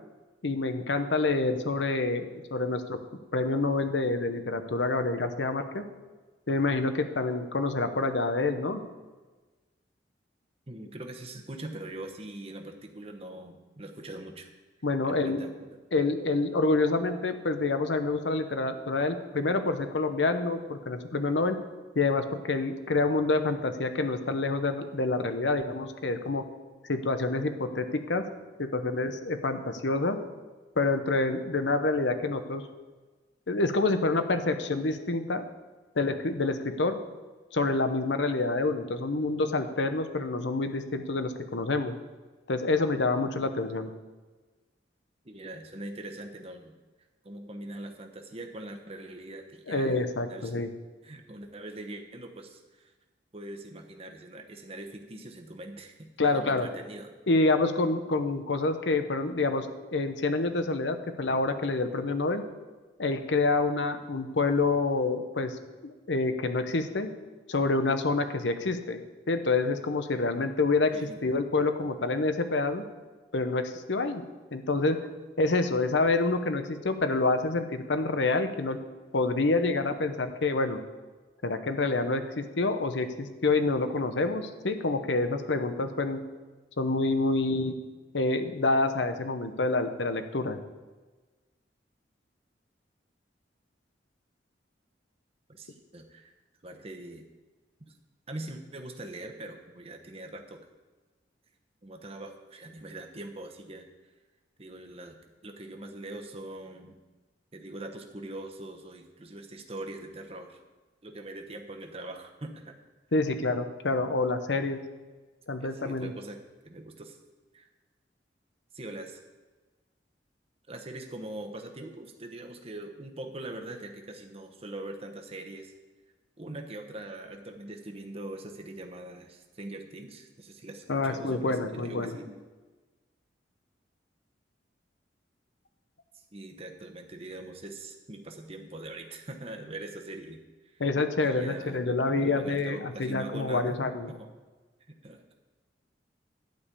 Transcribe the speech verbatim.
y me encanta leer sobre, sobre nuestro premio Nobel de, de literatura, Gabriel García Márquez. Yo me imagino que también conocerá por allá de él, ¿no? Mm, Creo que sí se escucha, pero yo sí en lo particular no, no he escuchado mucho. Bueno, Pero cuenta. él, él, él orgullosamente, pues digamos, a mí me gusta la literatura de él, primero por ser colombiano, por tener su premio Nobel, y además porque él crea un mundo de fantasía que no es tan lejos de, de la realidad, digamos que es como situaciones hipotéticas, situaciones eh, fantasiosas, pero dentro de, de una realidad que nosotros, es es como si fuera una percepción distinta del, escri- del escritor sobre la misma realidad de uno. Entonces son mundos alternos, pero no son muy distintos de los que conocemos. Entonces eso me llama mucho la atención. Y mira, suena interesante, ¿no? Cómo combinar la fantasía con la realidad. Y ya Eh, una Exacto, vez, sí. una vez leyendo, pues puedes imaginar escena- escenarios ficticios en tu mente. Claro, Muy claro. entretenido. Y digamos con, con cosas que fueron, digamos, en Cien años de soledad, que fue la obra que le dio el premio Nobel, él crea una, un pueblo, pues, eh, que no existe sobre una zona que sí existe. ¿Sí? Entonces es como si realmente hubiera existido el pueblo como tal en ese pedazo, pero no existió ahí. Entonces es eso, es saber uno que no existió, pero lo hace sentir tan real que uno podría llegar a pensar que, bueno, ¿será que en realidad no existió o si existió y no lo conocemos? Sí, como que esas preguntas pues, son muy, muy eh, dadas a ese momento de la, de la lectura. Pues sí, ¿no? Aparte de... pues, a mí sí me gusta leer, pero como ya tenía rato como trabajo, pues ya ni me da tiempo, así ya. Te digo, la- lo que yo más leo son, te digo, datos curiosos o inclusive estas historias de terror, lo que me dé tiempo en el trabajo. Sí, sí, claro, claro. O las series, tal vez Así otra cosa también. que me gusta. es- Sí, o las, las series como pasatiempos, te digamos que un poco la verdad, ya que casi no suelo ver tantas series. Una que otra, actualmente estoy viendo esa serie llamada Stranger Things, no sé si la has Ah, es escuchado muy sobre esa, buena, yo muy digo que buena. sí. Sí, te- actualmente, digamos, es mi pasatiempo de ahorita, ver esa serie. Esa es Y chévere, esa es chévere. Yo ya, la vi como en hace, altavoz hace casi no ya hago como varios nada. años.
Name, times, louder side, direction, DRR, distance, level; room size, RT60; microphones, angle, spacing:
voice 1, 0.4-3.0 3.3-5.8 6.5-8.8 14.8-15.4 15.9-21.6 21.9-26.4 26.9-28.2 28.6-30.2 30.8-32.6 33.5-35.5 36.0-37.0 37.5-41.9 42.5-43.9 49.7-50.7 56.2-56.7 57.3-62.4 63.0-67.1 67.5-69.0 69.3-70.9 71.2-72.8 73.3-74.2 74.5-75.0 75.4-78.8 79.1-80.8 81.4-86.2 86.8-87.7 88.1-90.6 113.1-114.8 115.5-116.1 130.9-132.2 140.8-144.1, left 3 dB, 85° left, 9 dB, 0.9 m, -27 dB
voice 2, 10.7-14.5 15.0-15.6 45.2-46.7 47.2-50.5 51.0-52.9 53.3-57.1 70.9-71.2 95.5-96.3 96.6-97.2 97.9-98.0 98.3-100.6 101.8-103.9 104.6-105.2 105.4-107.0 107.5-110.6 111.0-112.8 115.6-117.2 117.5-117.7 118.7-119.2 120.7-125.7 126.4-132.3 136.1-140.4 140.6-140.8 141.2-141.8 142.1-143.8 144.1-144.3 144.9-145.2, right 1 dB, 35° right, 4 dB, 1.1 m, -42 dB
11.5 x 5.3 x 8.3 m, 1.3 s
head